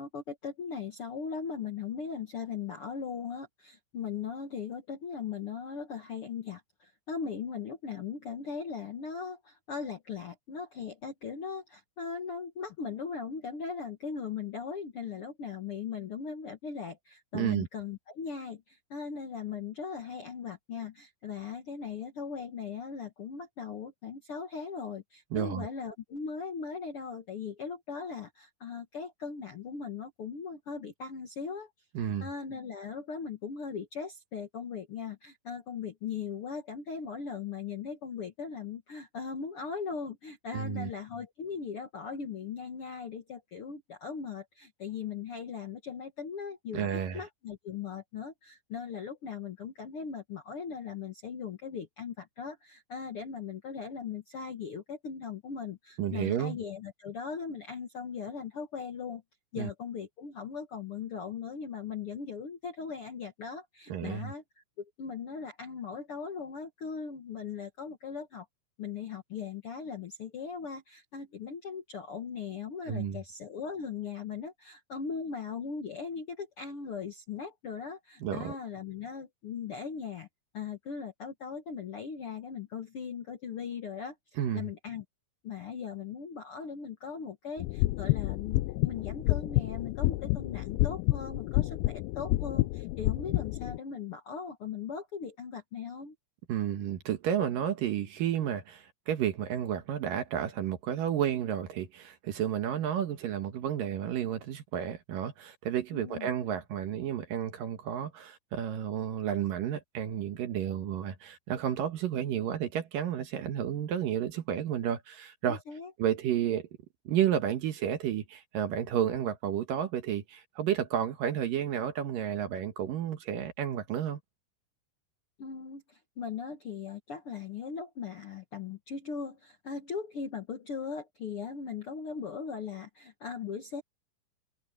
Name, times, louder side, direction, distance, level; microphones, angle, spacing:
voice 1, 0.0-59.2 59.5-64.4 64.8-68.5 68.8-80.3 80.5-84.1 84.5-85.0 85.4-96.1 105.9-106.3 115.5-115.9 125.4-133.8, left 6 dB, 70° left, 1.3 m, -39 dB
voice 2, 17.3-17.7 25.3-25.7 31.9-32.3 40.5-40.9 46.7-47.2 56.0-56.6 59.6-59.7 63.9-64.3 72.9-73.2 78.2-78.6 84.4-84.7 96.5-115.6 116.0-116.7 117.1-124.2, right 9 dB, 65° right, 2.7 m, -31 dB
sound 1, 87.6-93.8, left 19 dB, 90° left, 2.1 m, -29 dB
omnidirectional pair, 4.8 m